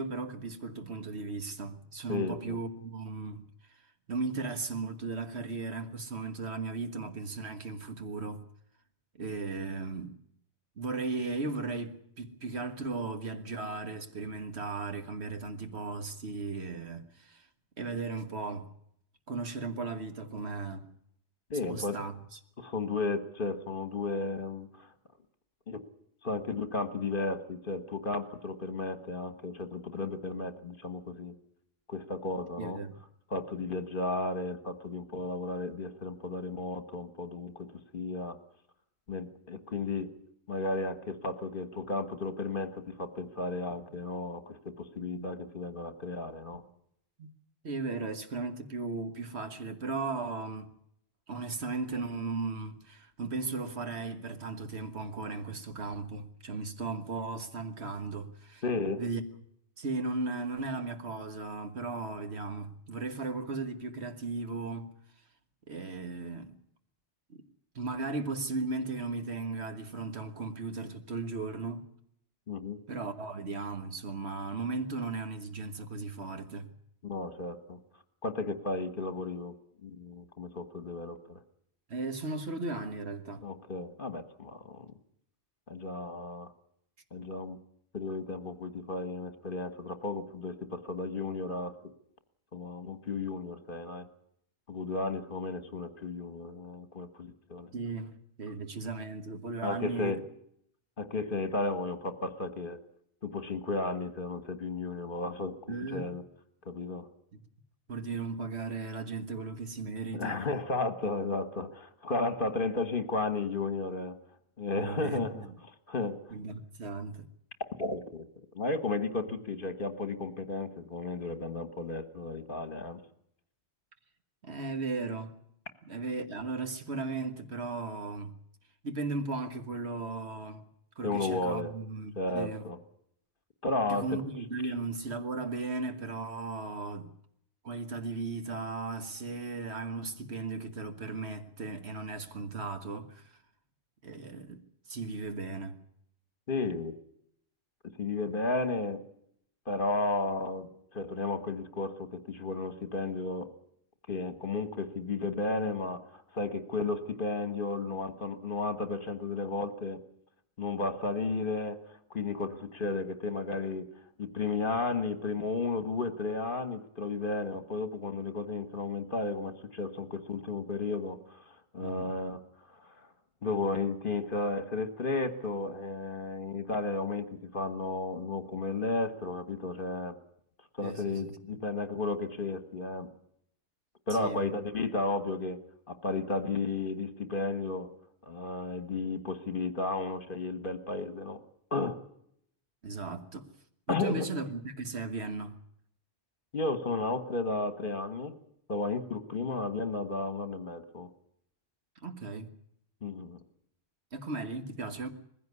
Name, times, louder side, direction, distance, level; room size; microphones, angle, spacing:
voice 1, 0.0-3.8 4.1-8.4 9.2-10.2 10.8-17.5 17.8-18.7 19.3-20.9 21.7-22.4 32.6-33.0 45.0-45.3 47.2-47.3 47.6-50.7 51.3-58.6 59.0-59.2 59.8-64.9 65.7-66.6 67.3-67.4 67.8-71.9 72.9-76.7 81.9-83.4 97.7-100.2 105.7-106.1 107.9-110.5 114.7-115.3 116.3-117.3 124.4-125.4 125.9-128.4 128.8-130.6 131.0-132.7 133.9-137.1 137.6-143.4 144.0-144.6 144.9-145.8 171.8-172.1 180.8-181.4 184.2-184.4 192.8-193.5 193.9-195.6 202.0-202.5 204.1-205.1, right 3 dB, 75° right, 1.8 m, -36 dB
voice 2, 2.1-2.6 21.5-22.0 22.6-24.9 25.7-25.8 26.2-31.4 31.9-32.8 33.3-37.7 37.9-38.4 39.1-40.1 40.5-46.6 58.6-59.0 72.5-72.8 77.0-77.8 78.2-79.5 79.8-81.4 83.4-84.9 85.7-86.5 87.1-87.6 87.9-91.7 92.5-94.1 94.7-97.7 99.6-100.2 101.0-102.8 103.2-106.2 106.7-107.1 110.1-114.2 114.6-115.5 115.9-116.2 117.8-118.3 118.5-123.0 131.0-131.7 132.2-132.8 133.6-134.2 134.6-134.7 146.5-146.9 148.0-149.0 149.7-153.5 154.1-160.0 160.6-161.8 162.1-163.9 164.2-172.4 172.7-173.1 173.4-180.2 180.8-183.1 184.1-185.6 185.9-187.9 188.3-191.4 191.7-192.0 193.9-194.3 196.5-198.3 198.7-201.1 203.0-203.4, left 3 dB, 50° left, 1.6 m, -33 dB
20.5 x 16.0 x 9.6 m
omnidirectional pair, 1.1 m